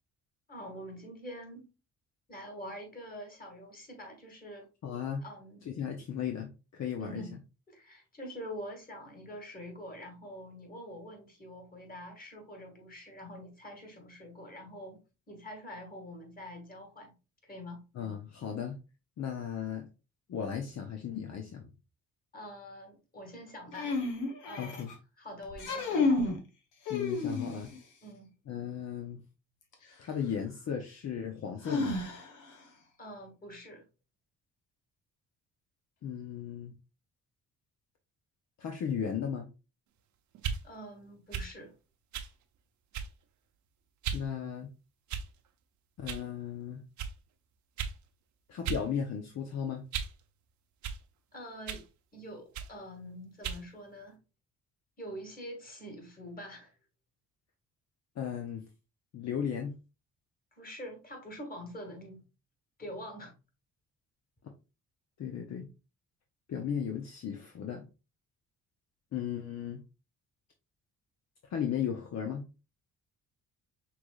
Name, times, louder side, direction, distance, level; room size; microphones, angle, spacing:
voice 1, 0.5-1.7 2.3-4.7 5.2-5.6 7.0-7.3 7.7-17.1 17.4-17.8 22.3-23.9 24.4-26.4 28.0-28.3 33.0-33.9 40.6-41.8 51.3-51.8 52.1-54.2 55.0-56.8 60.5-62.2 62.8-63.3, equal, 30° left, 2.2 m, -45 dB
voice 2, 4.8-5.2 5.6-7.3 17.9-18.8 19.2-19.9 20.3-21.7 24.6-24.9 26.9-27.7 28.5-29.2 30.0-32.0 36.0-36.7 38.6-39.5 44.1-44.7 46.0-46.8 48.5-49.8 58.2-58.6 59.1-59.8 65.2-65.7 66.5-67.8 69.1-69.8 71.5-72.4, left 8 dB, 60° left, 0.9 m, -35 dB
sound 1, 23.7-24.9 25.5-26.4 26.9-27.8 29.7-29.8 31.6-32.5, left 3 dB, 85° left, 1.4 m, -31 dB
sound 2, 40.3-40.6 41.3-41.5 42.1-42.3 42.9-43.2 44.0-44.3 45.1-45.5 46.1-46.3 47.0-47.1 47.8-48.0 48.6-48.9 49.2-50.2 50.8-51.0 51.7-51.9 52.5-52.7 53.4-53.6, right 7 dB, 70° right, 0.7 m, -36 dB
5.9 x 3.3 x 2.5 m
cardioid pair, 90°, 30 cm